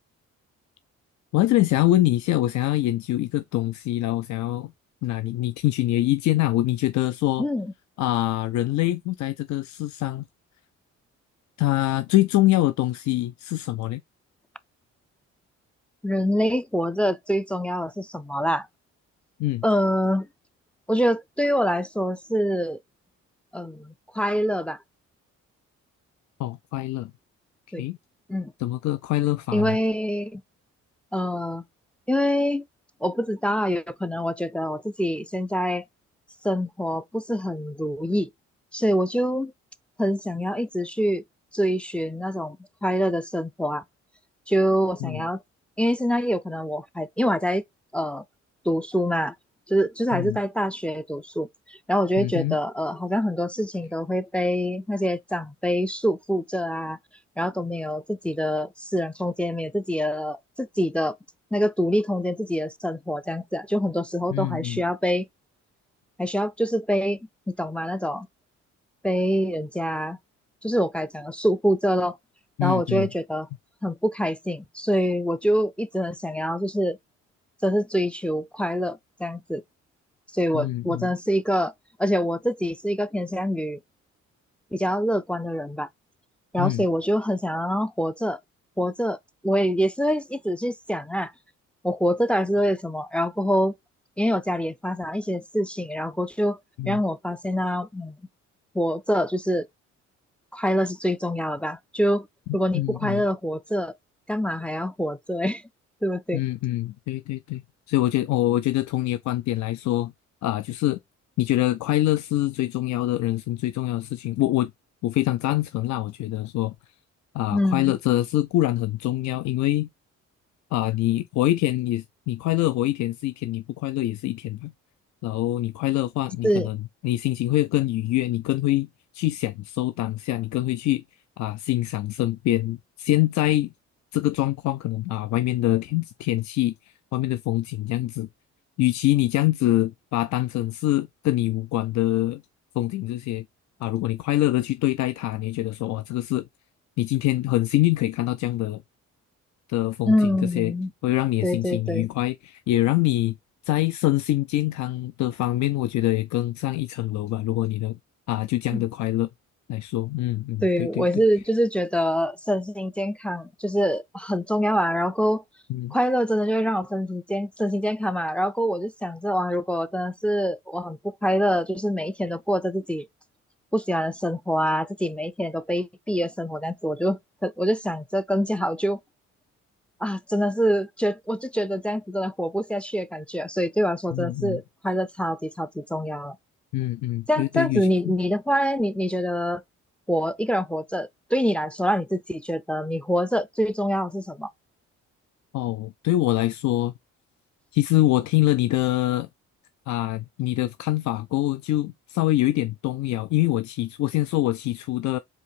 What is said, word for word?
我在这边想要问你一下，我想要研究一个东西，然后我想要那你你听取你的意见呐、我你觉得说嗯啊、人类活在这个世上，它最重要的东西是什么呢？人类活着最重要的是什么啦？嗯呃，我觉得对于我来说是，嗯，快乐吧。哦，快乐对，，OK，嗯，怎么个快乐法因呢？为呃，因为我不知道啊，有可能我觉得我自己现在生活不是很如意，所以我就很想要一直去追寻那种快乐的生活啊。就我想嗯要，因为现在有可能我还因为我还在呃读书嘛，就是就是还是嗯在大学读书，然后我就会觉嗯哼得呃好像很多事情都会被那些长辈束缚着啊。然后都没有自己的私人空间，没有自己的自己的那个独立空间，自己的生活这样子啊，就很多时候都还需嗯嗯要被，还需要就是被你懂吗？那种被人家就是我刚才讲的束缚着咯，然后我就会嗯嗯觉得很不开心，所以我就一直很想要就是真是追求快乐这样子，所以我嗯嗯我真的是一个，而且我自己是一个偏向于比较乐观的人吧。然后所以嗯我就很想要活着，活着，我也也是会一直去想啊，我活着到底是为了什么？然后过后，因为我家里也发生了一些事情，然后过后就让嗯我发现啊，嗯，活着就是快乐是最重要的吧？就如果你不嗯嗯快乐地活着，干嘛还要活着？诶，对不对？嗯嗯，对对对，所以我觉得，我我觉得从你的观点来说啊，就是你觉得快乐是最重要的，人生最重要的事情，我我我非常赞成啦。我觉得说啊，快乐嗯真的是固然很重要，因为啊，你活一天也，你快乐活一天是一天，你不快乐也是一天吧。然后你快乐的话，你可是，能你心情会更愉悦，你更会去享受当下，你更会去啊欣赏身边现在这个状况，可能啊外面的天天气、外面的风景这样子。与其你这样子把它当成是跟你无关的风景这些啊，如果你快乐的去对待它，你会觉得说哇，这个是你今天很幸运可以看到这样的的风景，这些嗯，会让你的对心情愉对对，快。也让你在身心健康的方面，我觉得也更上一层楼吧。如果你的啊就这样的快乐来说，嗯嗯，对，我也对对对，是，就是觉得身心健康就是很重要啊。然后嗯快乐真的就会让我身心健身心健康嘛。然后我就想着哇，如果真的是我很不快乐，就是每一天都过着自己不喜欢的生活啊，自己每一天都被逼的生活这样子，我就我就想着更加好就啊，真的是觉我就觉得这样子真的活不下去的感觉啊，所以对我来说真的嗯嗯是快乐超级超级重要了。嗯嗯，这样对对，这样子你，你的话呢，你你觉得活一个人活着，对你来说，让你自己觉得你活着最重要的是什么？哦，对我来说，其实我听了你的啊、你的看法过后，就稍微有一点动摇，因为我起初，我先说我起初的。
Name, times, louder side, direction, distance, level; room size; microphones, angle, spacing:
voice 1, 1.3-4.7 5.0-7.5 8.0-10.2 11.6-14.0 19.4-19.6 26.4-27.1 27.8-28.0 28.6-29.8 45.0-45.2 50.1-50.4 52.2-52.6 64.3-64.8 72.6-73.1 80.5-81.1 86.6-86.9 96.8-97.0 102.7-103.2 106.3-107.6 107.9-110.1 110.4-111.0 111.4-114.7 115.0-116.7 117.3-119.9 120.7-124.7 125.2-126.8 127.0-128.9 129.1-131.0 131.4-133.7 134.1-136.7 137.1-138.3 138.8-142.4 142.8-143.4 143.8-146.5 147.0-148.8 149.7-150.7 151.0-153.3 153.6-158.0 158.3-159.3 159.7-161.1 165.7-166.0 184.1-184.6 186.7-188.1 195.5-196.9 197.7-199.3 199.9-205.2, left 15 dB, 70° left, 0.4 m, -24 dB
voice 2, 7.4-7.7 16.0-18.7 19.6-20.3 20.9-22.8 23.5-24.8 27.7-27.9 28.3-28.5 29.5-30.4 31.1-31.6 32.1-32.6 33.0-35.8 36.4-38.3 38.7-39.5 40.0-41.2 41.5-43.8 44.5-45.4 45.8-47.6 47.9-48.2 48.7-49.3 49.7-57.0 57.4-61.2 61.5-65.3 66.2-68.3 69.0-70.2 70.6-72.2 72.6-73.5 73.8-77.0 77.6-79.6 80.3-81.7 82.0-83.8 84.7-85.9 86.5-88.4 88.8-89.2 89.4-91.3 91.8-93.7 94.2-96.6 96.9-98.2 98.7-99.7 100.5-102.3 102.5-103.9 104.3-105.6 106.0-106.4 117.5-117.9 126.4-126.7 150.1-150.9 151.4-152.1 158.7-158.8 160.6-165.4 165.9-173.1 173.7-179.0 180.0-186.4 187.3-189.6 190.1-194.5, equal, 5° left, 0.4 m, -25 dB
4.6 x 2.9 x 3.1 m
cardioid pair, 90°, 30 cm